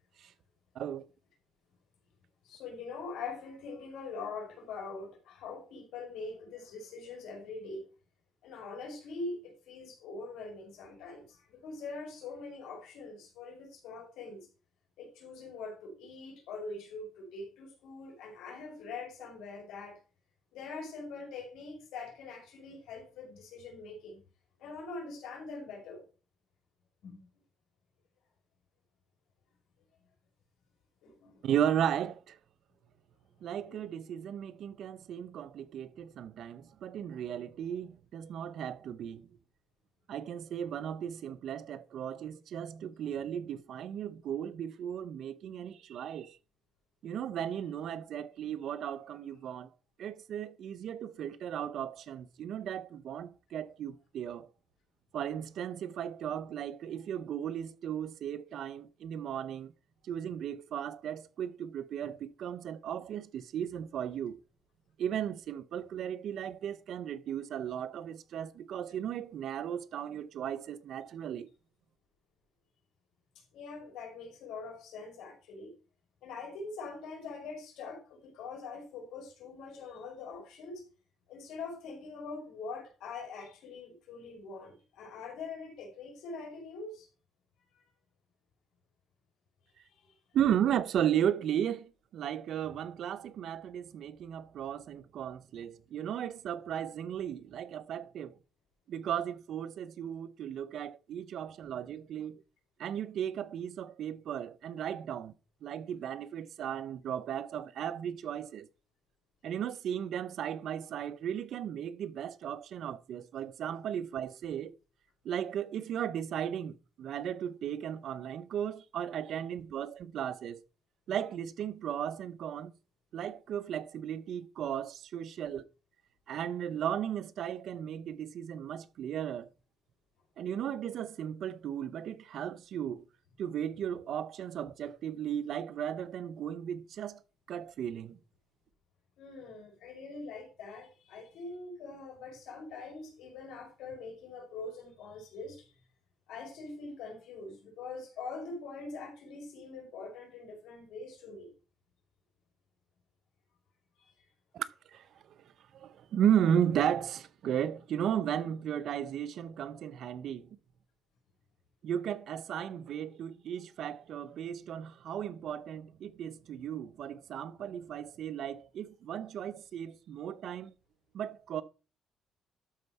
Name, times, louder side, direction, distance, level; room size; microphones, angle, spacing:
voice 1, 0.7-1.1 31.4-32.4 33.4-39.4 40.1-46.4 47.0-49.7 50.0-54.5 55.1-59.7 60.0-64.4 65.0-71.5 90.3-98.4 98.9-102.4 102.8-105.3 105.6-108.7 109.4-114.7 115.2-120.6 121.1-122.7 123.1-125.6 126.3-129.5 130.4-133.0 133.4-137.2 137.5-138.2 154.5-155.1 155.4-160.6 161.8-170.7 171.1-171.6, right 9 dB, 70° right, 0.8 m, -35 dB
voice 2, 2.4-7.9 8.4-14.5 15.0-20.0 20.5-24.2 24.6-26.0 27.0-27.2 31.0-31.4 33.6-33.9 73.5-75.7 76.2-80.8 81.3-87.1 90.0-90.1 139.2-145.7 146.3-151.5 154.0-154.1, left 3 dB, 85° left, 4.8 m, -43 dB
12.5 x 4.6 x 5.4 m
cardioid pair, 90°, 0 cm